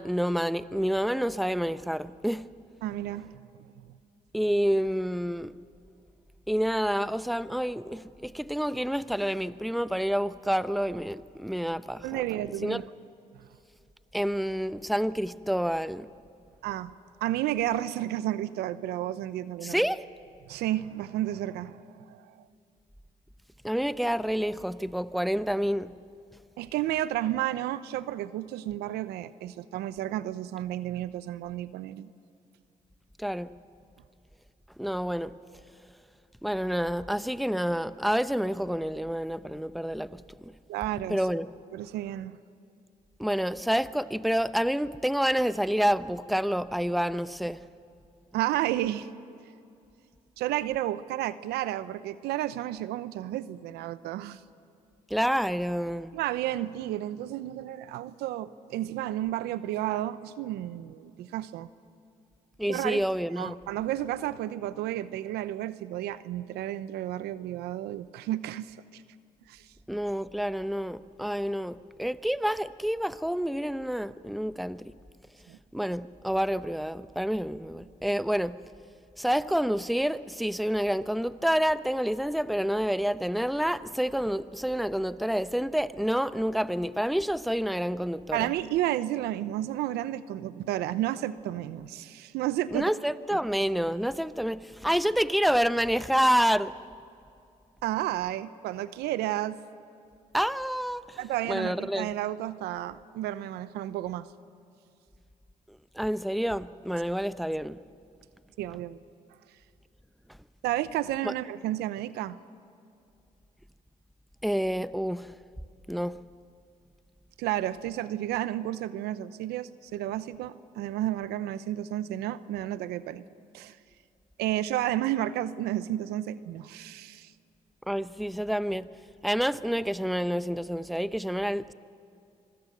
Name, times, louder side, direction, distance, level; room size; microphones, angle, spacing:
voice 1, 0.0-2.5 4.3-5.5 6.5-12.0 12.6-12.8 14.1-16.1 19.6-20.0 23.6-25.9 33.2-33.6 34.8-35.3 36.4-40.5 41.1-41.5 43.2-47.6 55.1-56.2 62.6-63.6 69.9-74.8 75.7-78.6 79.2-88.5 92.7-96.7 100.3-101.2 101.5-102.1 105.9-107.8 111.2-111.3 114.4-115.3 115.9-116.2 127.9-128.9 129.2-131.7, equal, ahead, 0.8 m, -28 dB
voice 2, 2.8-3.4 3.8-3.9 12.0-12.9 13.3-13.4 16.6-16.9 17.2-19.8 20.5-22.5 26.6-32.1 40.7-41.2 41.7-42.4 48.3-49.1 50.4-54.4 56.1-61.7 62.7-63.0 63.4-69.0 69.5-69.7 75.5-75.6 88.3-92.9 93.3-93.4 97.8-99.6 101.2-104.3 108.6-109.0 110.6-112.4 117.4-123.2 123.5-123.8 124.4-127.3, right 13 dB, 85° right, 0.8 m, -32 dB
26.0 x 22.0 x 8.0 m
supercardioid pair, 55°, 16 cm